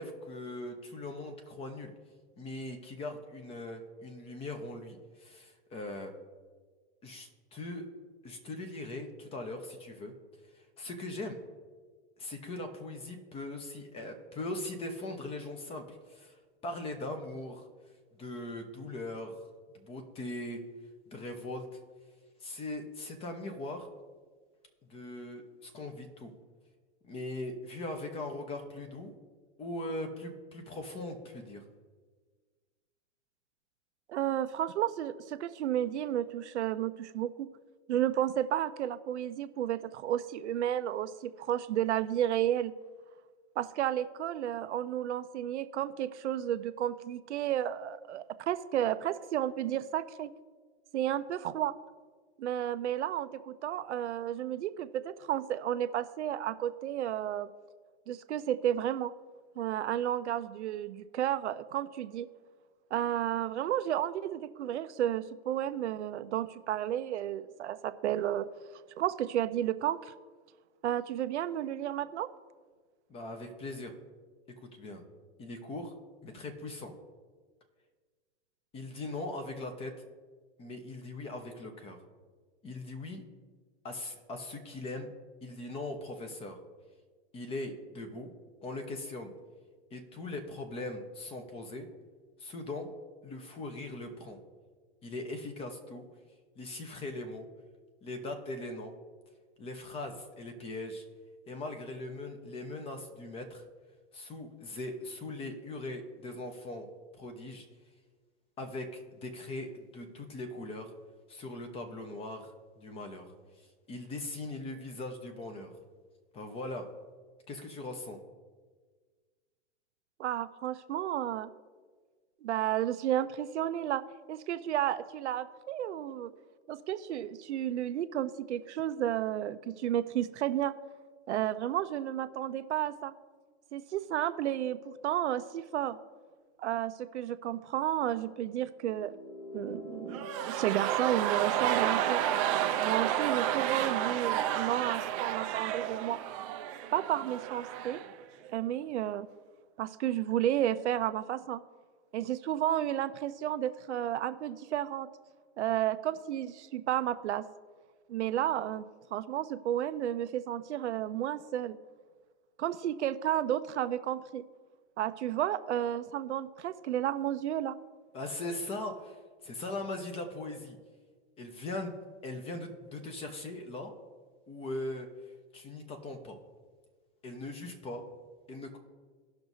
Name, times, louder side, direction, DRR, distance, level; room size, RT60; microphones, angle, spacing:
voice 1, 0.0-1.9 2.4-6.1 7.0-7.9 8.2-10.1 10.5-11.4 12.2-17.7 18.1-19.4 19.7-20.6 21.1-21.8 22.4-23.9 24.8-26.3 27.0-29.1 29.6-31.6 73.1-73.9 74.5-75.0 75.4-75.9 76.2-76.9 78.7-80.0 80.6-82.0 82.6-83.2 83.8-85.1 85.4-86.6 87.3-88.3 88.6-89.3 89.9-91.9 92.4-92.9 93.2-94.4 95.0-96.1 96.6-97.5 98.0-98.9 99.6-101.1 101.5-103.7 104.1-106.9 107.1-107.7 108.6-110.9 111.3-115.7 116.3-116.9 117.5-118.2 168.1-169.2 169.4-170.8 171.4-171.9 172.2-173.9 174.5-175.1 175.5-176.4 177.2-178.0 178.5-178.8, left 2 dB, 15° left, 6 dB, 0.8 m, -40 dB
voice 2, 34.1-37.5 37.9-42.7 43.6-50.3 50.9-51.7 52.4-57.5 58.1-59.1 59.6-62.3 62.9-68.5 69.0-70.1 70.8-72.3 120.2-121.5 122.4-124.0 124.3-126.3 126.7-130.7 131.3-133.1 133.7-136.0 136.6-139.2 139.5-142.2 142.8-146.2 146.9-148.0 148.5-149.3 149.8-151.6 152.1-155.1 155.6-157.5 158.1-158.8 159.1-161.8 162.6-164.4 165.0-167.8, right 11 dB, 80° right, 12 dB, 0.6 m, -32 dB
sound 1, 138.7-144.5, left 3 dB, 65° left, 2.1 m, -50 dB
sound 2, 140.1-148.2 148.4-148.5, right 11 dB, 30° right, 0.5 m, -31 dB
17.5 x 6.1 x 2.7 m, 1.5 s
hypercardioid pair, 145°, 34 cm